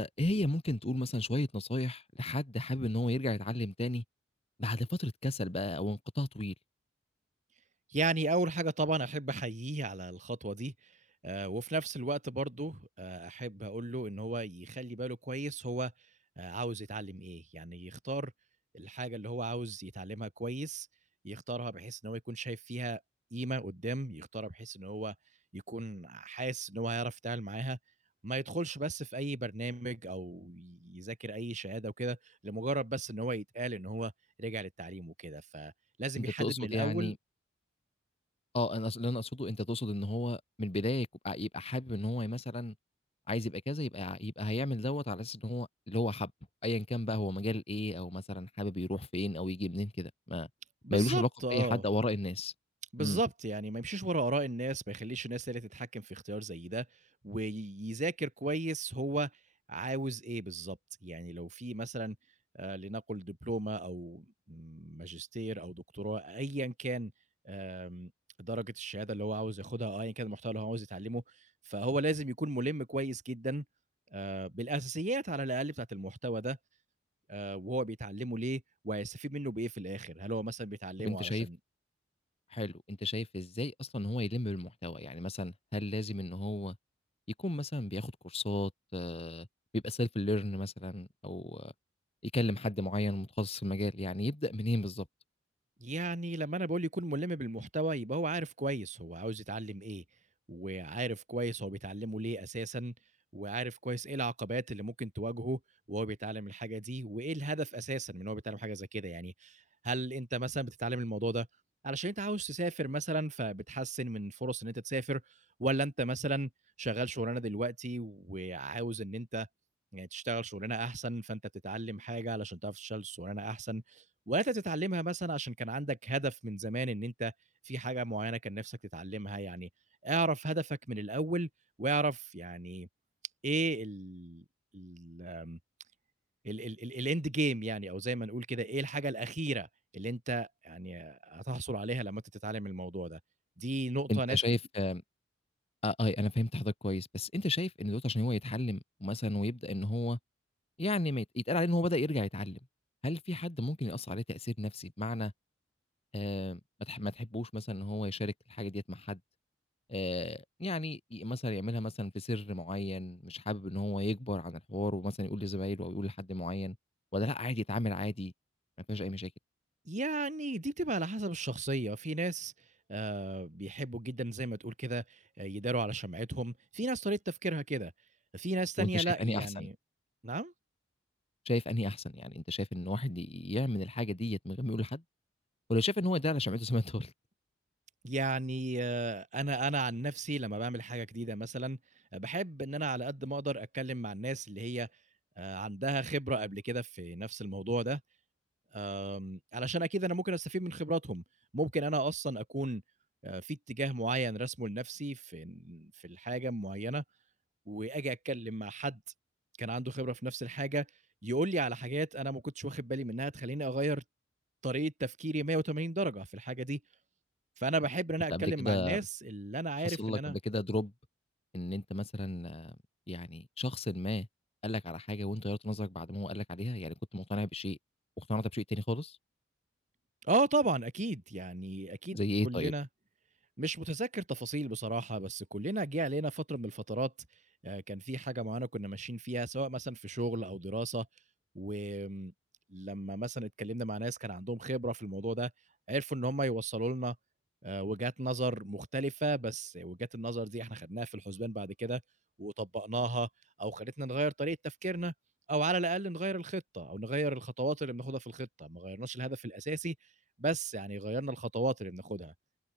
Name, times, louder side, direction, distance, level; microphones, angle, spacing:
voice 1, 0.0-4.0 4.6-6.5 36.2-37.2 38.5-42.7 43.3-46.3 46.6-50.5 50.9-52.5 53.0-53.2 81.0-81.5 82.5-86.8 87.4-89.5 89.7-91.7 92.2-95.1 144.1-145.0 145.8-150.2 150.8-152.6 153.0-155.3 156.1-159.2 159.9-166.8 167.1-168.3 168.9-169.3 178.8-179.7 181.4-185.0 185.7-187.1 218.3-219.0 219.8-220.9 221.5-222.7 223.1-224.3 224.6-227.8 228.2-229.2 232.1-232.7, left 1 dB, 30° left, 1.6 m, -34 dB
voice 2, 7.9-10.7 11.2-15.9 16.4-18.3 18.7-20.9 21.2-23.0 23.3-25.1 25.5-27.8 28.2-32.2 32.4-34.1 34.4-35.7 36.0-37.1 50.8-51.8 52.9-56.9 57.2-59.3 59.7-60.8 61.0-62.2 62.6-67.1 67.4-68.1 68.4-71.2 71.7-73.6 74.1-76.6 77.3-81.6 95.8-100.0 100.5-102.9 103.3-105.6 105.9-109.6 109.8-111.5 111.8-115.2 115.6-116.5 116.8-119.5 119.9-127.3 127.6-129.7 130.0-131.5 131.8-132.9 133.4-134.4 134.7-135.6 136.4-139.7 139.9-143.2 143.6-144.4 169.9-172.5 172.9-175.0 175.4-177.9 178.3-179.7 180.2-180.5 188.0-191.8 192.1-194.9 195.4-198.0 198.7-201.2 201.5-202.8 203.2-207.0 207.7-209.0 209.6-210.9 211.2-214.0 214.6-216.8 217.6-220.4 230.2-232.9 233.6-237.1 237.6-241.1 241.5-242.3 242.7-245.5 245.9-247.2 247.6-252.0 252.4-253.3 253.6-255.1 255.5-260.0 260.4-262.3, right 2 dB, 40° right, 2.7 m, -35 dB
head